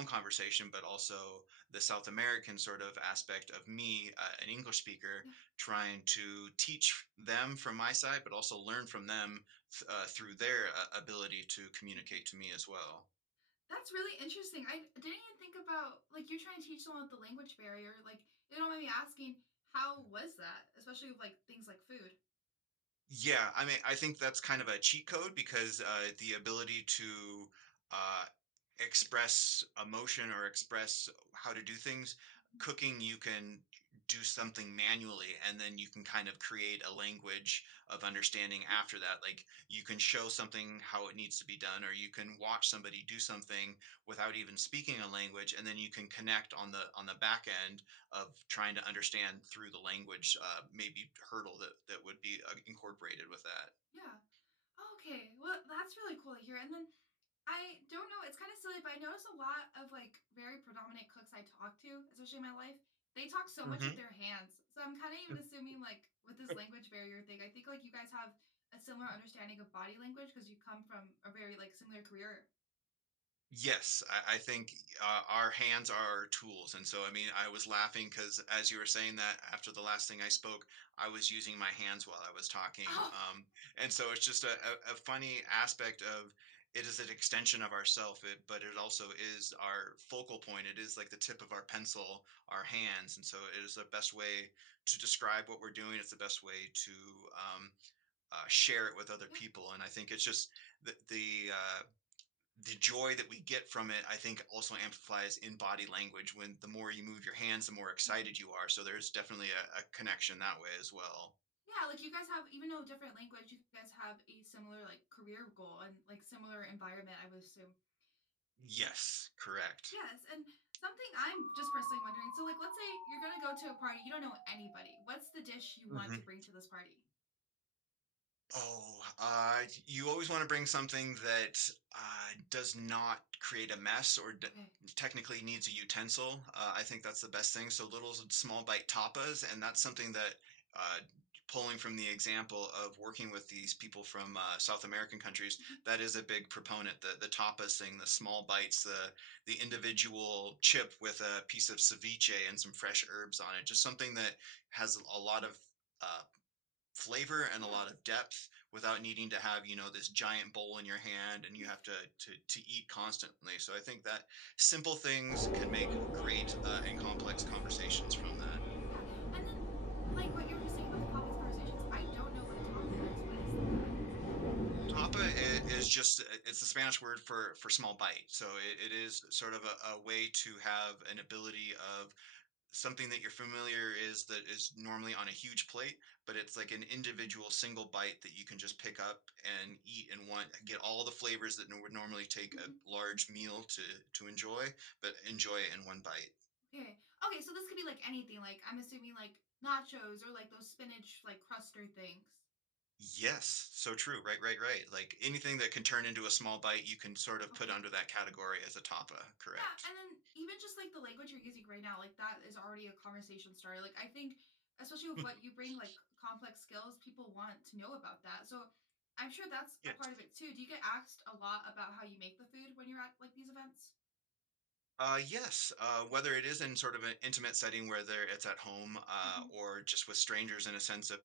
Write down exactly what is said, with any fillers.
conversation, but also the South American sort of aspect of me, uh, an English speaker, Yeah. trying to teach them from my side, but also learn from them th- uh, through their uh, ability to communicate to me as well. That's really interesting. I didn't even think about like you're trying to teach someone with the language barrier. Like, you don't mind me asking, how was that? Especially with like things like food. Yeah, I mean, I think that's kind of a cheat code because uh, the ability to uh, express emotion or express how to do things, cooking, you can do something manually and then you can kind of create a language of understanding Yeah. after that. Like you can show something how it needs to be done, or you can watch somebody do something without even speaking a language, and then you can connect on the on the back end of trying to understand through the language, uh, maybe hurdle that that would be uh, incorporated with that. Yeah. Okay. Well, that's really cool to hear. And then I don't know, it's kind of silly, but I notice a lot of like very predominant cooks I talk to, especially in my life, they talk so much with Hmm. their hands. So I'm kind of even assuming like with this language barrier thing, I think like you guys have a similar understanding of body language because you come from a very like similar career. Yes, I, I think uh, our hands are our tools. And so, I mean, I was laughing because as you were saying that after the last thing I spoke, I was using my hands while I was talking. Oh, Um, and so it's just a, a, a funny aspect of it is an extension of ourself, it, but it also is our focal point. It is like the tip of our pencil, our hands. And so it is the best way to describe what we're doing. It's the best way to um, uh, share it with other yeah. people. And I think it's just the, the uh, the joy that we get from it, I think also amplifies in body language when the more you move your hands, the more Mhm. excited you are. So there's definitely a, a connection that way as well. Yeah, like you guys have, even though different language, you guys have a similar like career goal and like similar environment, I would assume. Yes, correct. Yes, and something I'm just personally wondering, so like let's say you're gonna go to a party, you don't know anybody. What's the dish you want to Mhm. bring to this party? Oh, uh, you always want to bring something that uh, does not create a mess or d Okay. technically needs a utensil. Uh, I think that's the best thing. So little s- small bite tapas, and that's something that uh, pulling from the example of working with these people from uh, South American countries, Mhm. that is a big proponent. The the tapas thing, the small bites, the the individual chip with a piece of ceviche and some fresh herbs on it, just something that has a lot of uh, flavor and a lot of Yes. depth without needing to have, you know, this giant bowl in your hand and you have to to to eat constantly. So I think that simple things can make great uh, and complex conversations from that. Yeah, and then like what you were just saying about the complex conversations, I don't know what a tapa is. What is that? Tapa i- is just uh, it's the Spanish word for for small bite. So it, it is sort of a, a way to have an ability of something that you're familiar is that is normally on a huge plate, but it's like an individual single bite that you can just pick up and eat and want get all the flavors that would normally take a Mhm. large meal to to enjoy, but enjoy it in one bite. Okay. Okay, so this could be like anything. Like I'm assuming like nachos or like those spinach like cruster things. Yes, so true. Right, right, right. Like anything that can turn into a small bite, you can sort of put Okay. under that category as a tapa, Yeah, correct? and then even just like the language you're using right now, like that is already a conversation starter. Like I think, especially with what you bring, like complex skills, people want to know about that. So I'm sure that's a part of Yes. it too. Do you get asked a lot about how you make the food when you're at like these events? Uh, yes, uh, whether it is in sort of an intimate setting, whether it's at home uh, Mhm. or just with strangers in a sense of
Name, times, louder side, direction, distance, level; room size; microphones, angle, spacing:
voice 1, 0.0-13.0 23.1-28.3 28.8-33.6 34.1-53.7 63.6-64.0 73.5-97.7 98.3-101.8 102.6-111.3 118.6-120.0 125.9-126.2 128.5-134.5 134.8-141.2 141.5-155.6 156.0-156.2 157.0-168.6 174.9-182.4 182.7-189.2 189.4-196.3 203.0-209.6 215.2-215.3 215.8-216.0 219.8-219.9 225.0-231.2, right 9 dB, 70° right, 0.3 m, -40 dB
voice 2, 13.7-19.4 19.7-22.1 32.5-32.6 53.9-54.2 54.8-57.0 57.5-62.8 63.1-64.5 64.8-66.0 66.2-72.4 82.9-83.2 84.6-84.7 99.3-99.4 111.7-117.7 118.8-118.9 119.9-126.9 134.5-134.7 145.7-145.8 157.6-157.9 161.6-161.8 168.9-169.6 170.1-173.9 178.6-178.7 192.5-192.7 196.7-199.3 199.6-202.2 207.5-207.8 209.6-215.9 216.2-218.7 219.2-223.9 229.2-229.5, left 2 dB, 60° left, 0.8 m, -48 dB
sound 1, 121.3-125.2, equal, 10° left, 0.8 m, -46 dB
Northern Line Tube, 165.3-175.9, equal, 40° left, 1.1 m, -40 dB
3.1 x 2.4 x 2.3 m
head